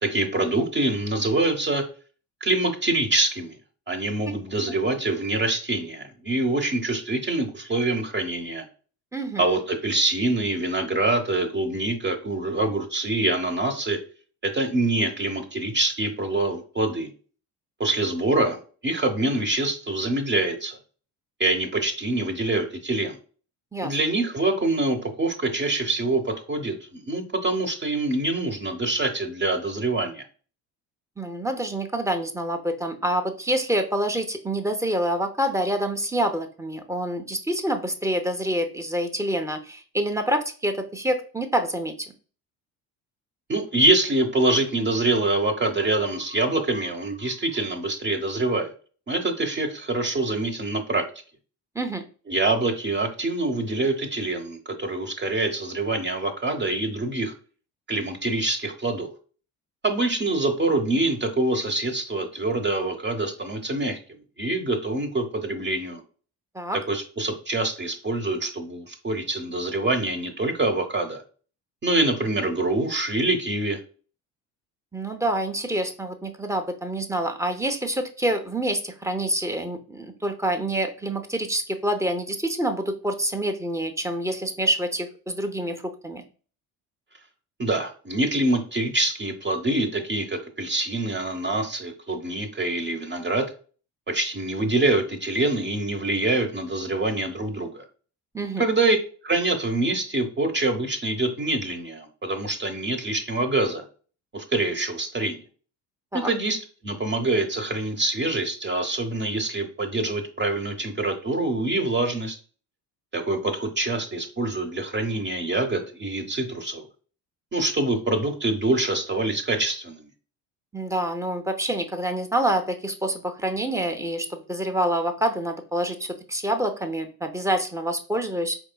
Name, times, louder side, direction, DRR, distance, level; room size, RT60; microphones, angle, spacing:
voice 1, 0.0-1.8 2.4-3.6 3.9-8.6 9.4-14.0 14.4-17.1 17.8-20.8 21.4-23.2 23.8-30.2 43.5-48.7 49.1-51.0 52.3-57.3 57.9-59.1 59.8-66.0 66.9-71.2 71.8-73.8 87.6-93.4 94.1-97.8 98.6-99.0 99.2-103.8 104.3-105.4 106.1-106.6 106.8-112.4 113.1-116.9 117.5-120.0, right 2 dB, 30° right, 4 dB, 1.0 m, -25 dB
voice 2, 9.1-9.4 23.7-23.9 31.2-41.9 51.7-52.0 66.5-66.8 74.9-86.2 98.3-98.6 106.1-106.3 120.7-128.6, right 1 dB, 10° right, 6 dB, 0.7 m, -27 dB
4.6 x 3.6 x 2.2 m, 0.38 s
supercardioid pair, 80°, 39 cm